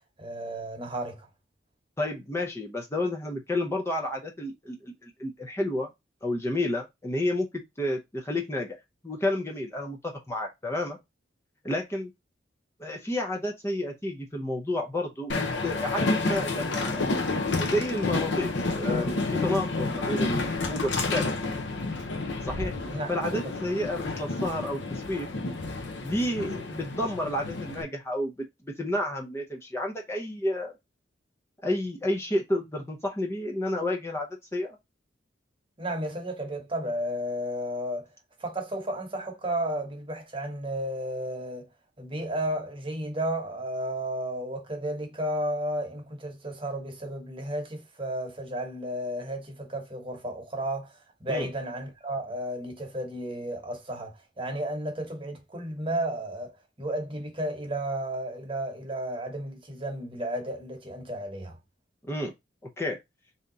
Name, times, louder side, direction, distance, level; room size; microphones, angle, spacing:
voice 1, 0.2-1.3 22.9-23.5 35.8-38.1 38.4-41.7 42.0-61.6, right 1 dB, 30° right, 1.1 m, -33 dB
voice 2, 2.0-5.9 6.2-7.5 7.8-8.8 9.0-11.0 11.6-12.1 12.8-17.1 17.6-21.3 22.4-22.8 23.1-25.3 26.0-28.3 28.8-30.7 31.6-34.8 51.3-51.5 62.0-62.3 62.8-63.0, left 1 dB, 15° left, 0.6 m, -30 dB
Train, 15.3-27.8, left 3 dB, 75° left, 0.7 m, -30 dB
3.5 x 2.8 x 3.8 m
head